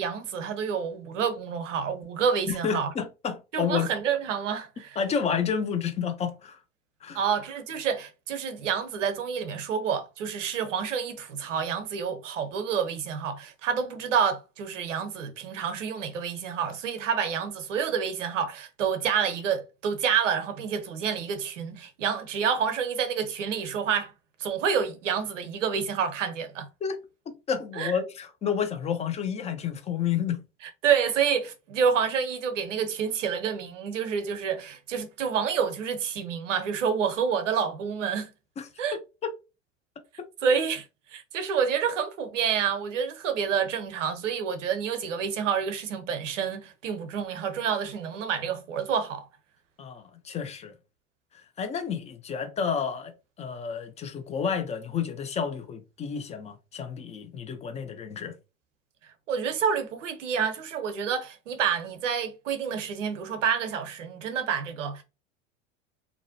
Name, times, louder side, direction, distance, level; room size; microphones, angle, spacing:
voice 1, 0.0-2.9 3.5-5.0 7.1-24.1 24.4-26.7 27.7-27.9 30.6-38.3 38.8-39.0 40.4-49.3 59.0-65.0, right 7 dB, 75° right, 0.7 m, -28 dB
voice 2, 2.5-3.9 5.0-6.6 7.0-7.2 26.8-27.0 27.3-30.4 49.8-50.7 51.6-58.4, left 7 dB, 20° left, 0.4 m, -30 dB
2.5 x 2.0 x 2.6 m
hypercardioid pair, 80°, 37 cm